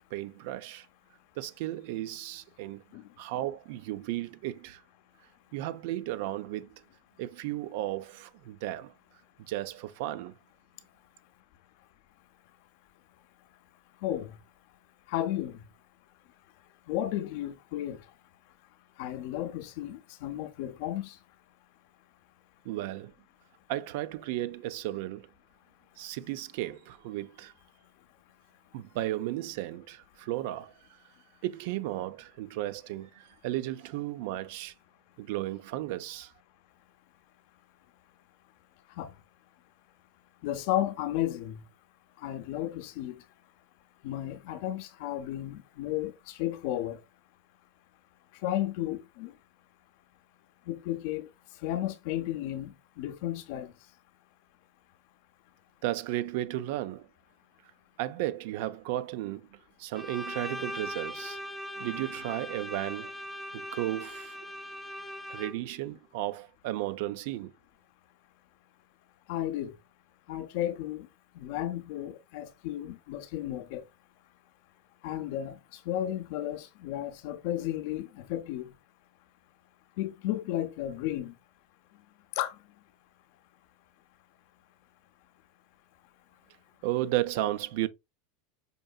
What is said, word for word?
paintbrush. The skill is in how you wield it. You have played around with a few of them just for fun. Oh, have you? What did you create? I'd love to see some of your prompts. Well, I try to create a surreal cityscape with bioluminescent flora. It came out interesting, a little too much glowing fungus. Huh, the sound amazing. I'd love to see it. My attempts have been more straightforward, trying to replicate famous painting in different styles. That's a great way to learn. I bet you have gotten some incredible results. Did you try a Van Gogh rendition of a modern scene? I did. I tried to Van Gogh Askew bustling market, and the swirling colors were surprisingly effective. It looked like a dream. Oh, that sounds beautiful.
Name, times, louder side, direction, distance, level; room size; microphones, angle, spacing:
voice 1, 0.1-0.9 1.4-2.8 3.2-4.8 5.5-6.8 7.2-8.9 9.5-10.4 22.6-23.1 23.7-25.3 26.0-27.5 28.7-30.7 31.4-34.7 35.2-36.3 55.8-57.1 58.0-61.4 61.8-63.1 63.5-64.4 65.3-67.5 86.8-87.9, right 15 dB, 65° right, 0.4 m, -34 dB
voice 2, 14.0-14.4 15.1-15.6 16.9-18.0 19.0-21.2 39.0-39.2 40.4-41.6 42.2-43.2 44.0-47.0 48.4-49.3 50.7-51.3 51.6-53.7 69.3-69.7 70.3-71.1 71.3-73.9 75.0-78.8 80.0-81.4 82.4-82.6, left 13 dB, 60° left, 0.6 m, -33 dB
Bowed string instrument, 59.9-65.8, equal, 10° left, 0.4 m, -40 dB
5.1 x 2.7 x 2.3 m
supercardioid pair, 140°, 0 cm